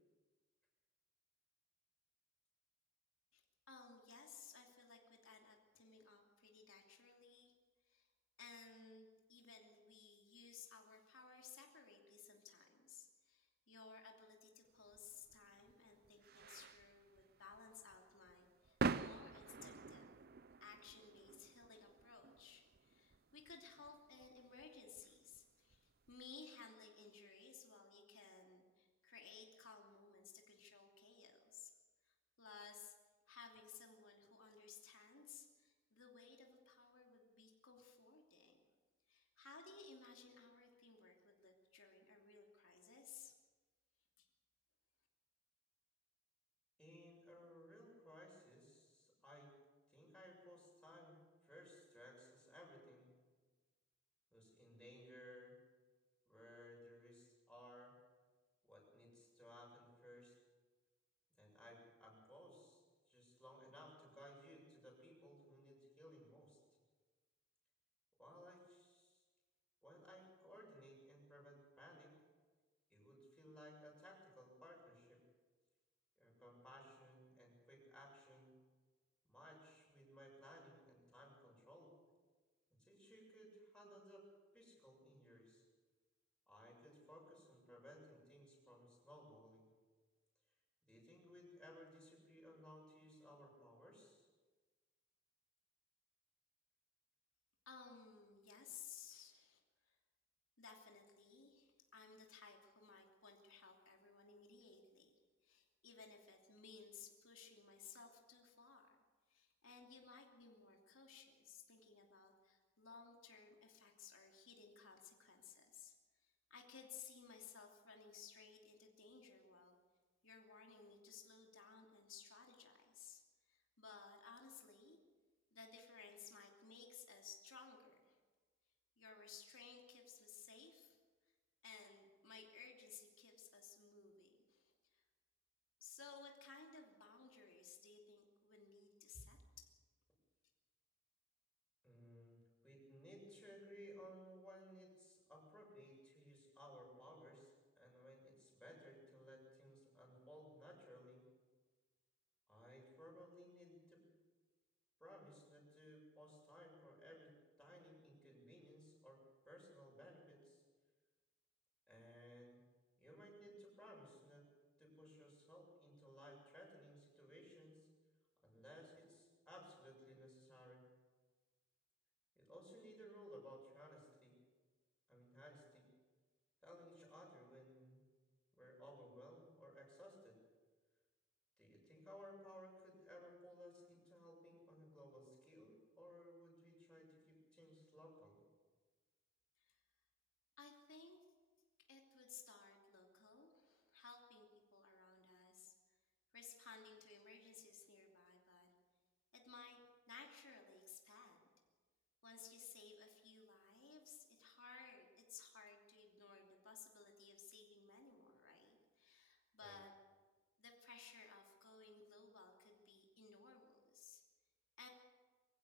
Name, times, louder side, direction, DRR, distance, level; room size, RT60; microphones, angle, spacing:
voice 1, 3.3-7.5 7.9-8.1 8.4-20.2 20.6-31.7 32.0-32.9 33.3-38.5 39.1-43.3 44.2-44.3 97.7-100.0 100.6-105.1 105.4-108.9 109.3-115.9 116.2-119.8 120.2-123.2 123.5-125.0 125.5-128.2 129.0-131.0 131.6-135.0 135.8-139.7 189.6-189.8 190.6-191.2 191.9-195.7 196.3-198.7 199.3-201.4 202.2-209.9 210.6-214.2 214.8-214.9, left 6 dB, 80° left, 1 dB, 2.8 m, -59 dB
sound 1, 14.9-26.2, right 4 dB, 50° right, 0.6 m, -48 dB
voice 2, 46.8-49.5 49.9-53.1 54.3-55.5 56.3-57.9 58.6-60.3 61.4-62.8 63.1-66.6 68.2-69.2 69.8-72.1 72.9-75.2 76.2-78.5 79.3-81.9 82.8-84.2 84.5-85.6 86.5-89.7 90.9-94.3 139.1-139.2 141.8-151.2 152.5-154.0 155.0-157.3 157.6-159.2 159.5-160.6 161.9-162.6 163.0-164.4 164.8-167.9 168.4-170.8 172.4-174.3 175.1-175.8 176.6-178.1 178.5-180.4 181.6-188.4 209.6-209.8, equal, 5° left, -3 dB, 7.6 m, -61 dB
24.0 x 16.0 x 8.2 m, 1.3 s
head